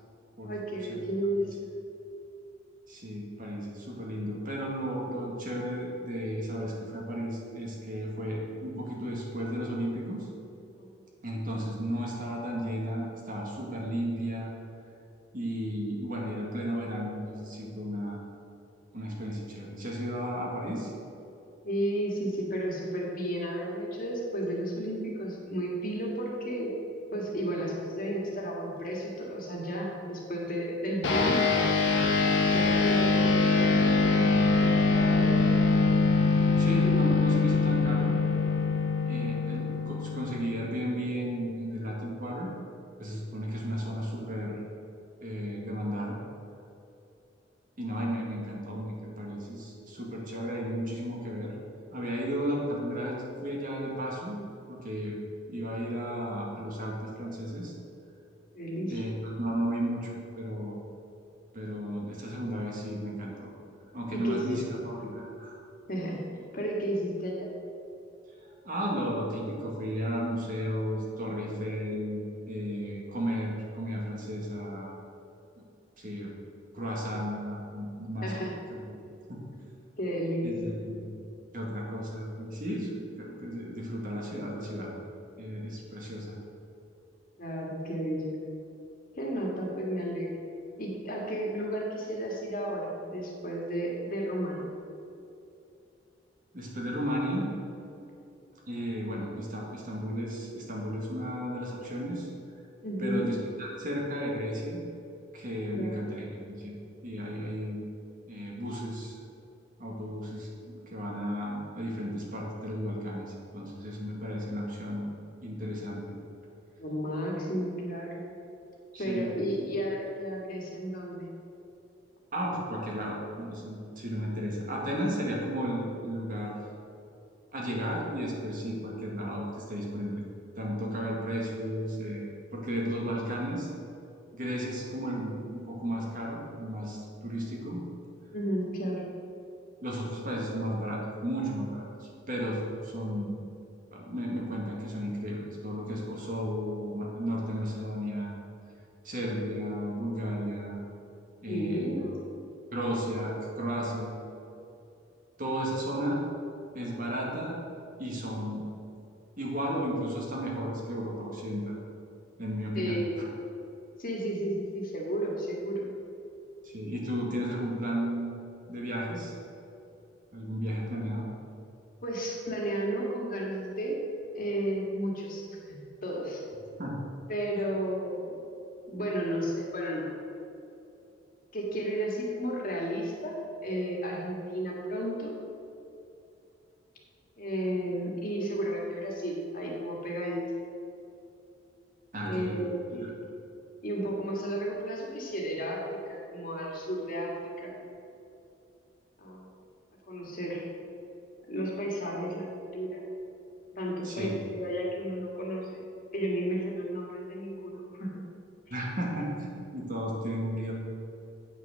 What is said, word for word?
Ay, qué belleza. Sí, París es súper lindo, pero lo, lo chévere de esa vez que fue a París es que fue un poquito después de los Olímpicos, entonces no estaba tan llena, estaba súper limpia y bueno, era pleno verano, entonces sí fue una, una experiencia chévere. ¿Si has ido a, a París? Sí, sí, sí, pero súper bien haberlo hecho después de los Olímpicos. Muy pilo porque, pues, igual las cosas deben estar a buen precio, todo, o sea, ya, después de, del boom, creo que Sí, no, no se me hizo tan caro. Eh, el- co- conseguí Airbnb en, en el Latin Quarter, que se supone que es una zona súper eh, demandada. Y no, y me, me encantó, me encantó París, es súper chévere, hay muchísimo que ver. Había ido la, la primera vez, fui allá de paso, porque iba a ir a, a los Alpes franceses, eh, delicia. entonces no, no vi mucho, pero, pero esta segunda vez sí me encantó. Aunque ¿Y qué no es mi ciudad hiciste? favorita. ¿Pero y qué hiciste allá? Ah, lo, lo típico, fui a museos, Torre Eiffel, eh, comer comida francesa, sí, croissant era lo más típico. Qué delicia. Eh, ¿Qué otra cosa? Y sí, es- creo que di- disfrutar la ciudad, la ciudad eh, es preciosa. Claro, qué bello. Qué nota, pues me alegro. ¿Y a qué lugar quisieras ir ahora, después de, de Rumania? Después de Rumania, eh, bueno, Ista- Estambul es, Estambul es una de las opciones, pero yo Ujú. estoy tan cerca de Grecia que me Claro. encantaría ir a Grecia. Y hay, hay eh, buses, autobuses que van a, a diferentes partes de los Balcanes, entonces eso me parece una opción interesante. Lo máximo, claro. Pero, Sí, ¿y, y a, y a Grecia en dónde? ah, pues cualquier lado, no sé si no me interesa. Atenas sería como el, el lugar a llegar y después sí, cualquier lado que esté disponible. También toca ver precios, eh, porque de los Balcanes, Grecia es como el un poco más caro, el más turístico. Ujú, claro. Los otros países son más baratos, mucho más baratos, pero son, me, me cuentan que son increíbles. Todo lo que es Kosovo, Ma- Norte de Macedonia, Serbia, Bulgaria, eh, Divino. Croacia, Croacia, toda esa zona es barata y son igual o incluso hasta mejores que Europa Occidental, en mi opinión. Sí, sí, sí, sí, sí, sí, seguro, seguro. Sí. ¿Y tú tienes algún plan de viajes? ¿Algún viaje planeado? Pues planeando con ganas de eh, muchos, todos. Pero bueno, no sé, bueno, no. Que quiero ir así como realista, eh, Argentina pronto, eh, y seguramente Brasil, ahí como pegadito. Ah, qué rico. Eh, y un poco más a largo plazo quisiera ir a África, como al sur de África, a, a conocer los paisajes, la cultura, tantos Sí. países por allá que uno no conoce, que yo ni me sé los nombres de ninguno. Y todos tienen un lío.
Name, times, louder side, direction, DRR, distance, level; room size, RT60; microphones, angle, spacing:
voice 1, 0.4-1.7 10.8-10.9 21.6-26.7 27.1-31.4 32.5-35.5 58.5-59.0 64.1-64.6 65.9-67.5 78.2-78.5 80.0-80.7 87.4-88.4 89.1-90.4 90.8-94.7 102.8-103.3 105.7-106.0 116.8-118.2 119.0-121.3 138.3-139.0 151.5-152.2 162.7-163.1 164.0-165.9 172.0-174.0 174.3-176.4 177.3-178.4 178.9-180.1 181.5-183.4 183.6-185.3 187.4-190.4 192.2-193.0 193.8-197.7 199.2-199.5 200.1-200.6 201.5-203.1 203.8-205.8 206.1-208.1, equal, 50° left, -1 dB, 1.9 m, -33 dB
voice 2, 2.9-10.3 11.2-14.5 15.3-18.2 18.9-20.9 36.3-38.2 39.1-42.5 43.0-44.6 45.2-46.2 47.8-51.6 51.9-54.4 54.7-55.2 55.5-57.7 58.9-60.8 61.5-63.5 63.9-65.6 68.6-72.2 72.5-74.9 76.0-76.3 76.7-78.3 79.3-79.4 80.4-81.1 81.5-84.9 85.4-86.4 96.5-97.5 98.7-102.3 103.0-104.8 105.3-106.7 107.0-107.8 108.3-109.2 109.8-115.1 115.4-116.1 118.9-119.7 122.3-126.6 127.5-130.2 130.6-132.2 132.5-133.7 134.3-137.8 139.8-143.4 143.9-148.4 149.0-150.8 151.4-152.0 152.7-154.2 155.4-156.2 156.7-157.6 158.0-158.7 159.4-161.7 162.4-163.3 166.6-168.3 168.7-169.3 170.3-171.3 176.8-177.0 177.6-177.7 192.1-192.6 192.9-193.2 204.0-204.3 208.7-210.7, equal, 45° right, -2 dB, 2.0 m, -34 dB
sound 1, 31.0-40.8, left 3 dB, 70° left, 1.4 m, -24 dB
9.0 x 6.3 x 6.6 m, 2.7 s
head